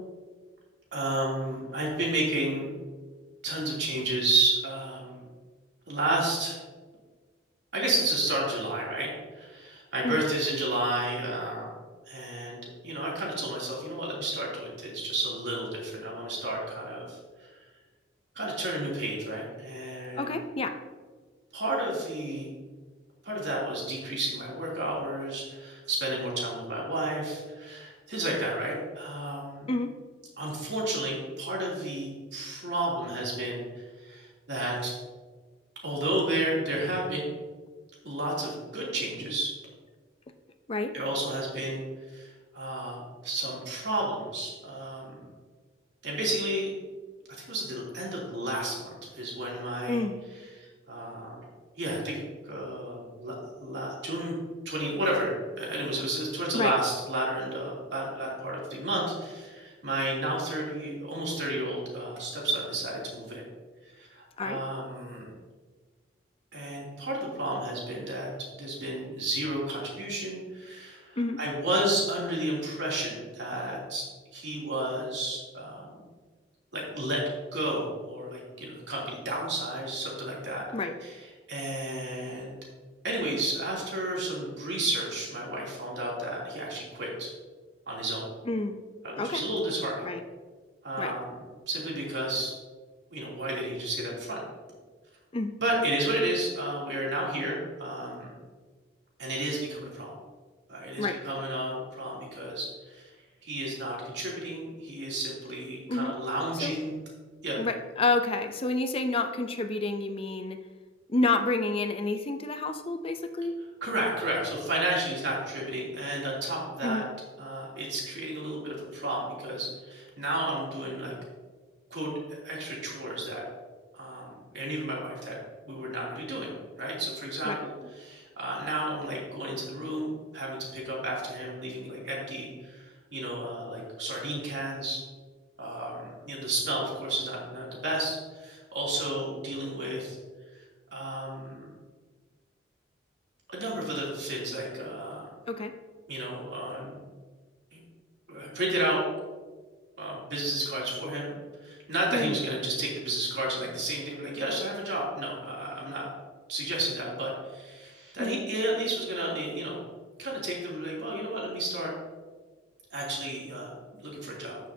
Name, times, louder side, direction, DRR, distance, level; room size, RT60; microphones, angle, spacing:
voice 1, 0.9-2.7 3.4-5.3 5.9-6.6 7.7-11.7 12.1-17.5 18.3-20.3 21.5-22.5 23.2-29.7 30.4-34.9 35.8-37.2 38.0-39.5 40.9-45.3 46.0-46.7 47.4-50.0 50.5-51.4 51.8-53.3 53.6-54.3 54.6-63.5 63.8-65.3 66.5-68.3 68.6-74.1 74.3-75.9 76.7-77.2 77.5-80.6 81.0-81.2 81.5-82.6 83.0-87.3 87.9-88.3 89.0-90.1 90.8-91.4 91.7-92.5 93.1-94.4 95.6-98.3 99.2-100.1 100.7-103.1 103.4-107.0 107.4-107.6 113.8-117.0 117.4-121.1 121.9-123.4 123.9-125.4 125.6-135.0 135.6-140.2 140.5-140.6 140.9-141.7 143.5-145.3 146.1-147.0 147.7-147.8 148.3-149.0 150.0-151.3 151.6-156.1 156.5-159.8 160.2-161.9 162.9-163.7 164.0-164.6, right 1 dB, 80° right, -4 dB, 2.9 m, -32 dB
voice 2, 20.2-20.8 29.7-29.9 40.7-40.9 49.9-50.2 56.5-56.7 64.4-64.6 71.2-71.4 80.7-80.9 88.5-88.8 89.2-89.4 90.0-90.2 91.0-91.1 95.3-95.5 101.0-101.2 105.9-106.1 106.6-106.8 107.6-110.6 111.1-113.6 116.8-117.1 127.4-127.6 145.5-145.7 152.1-152.4 158.2-158.4, left 2 dB, 35° left, 8 dB, 0.5 m, -29 dB
14.0 x 6.4 x 2.8 m, 1.4 s
head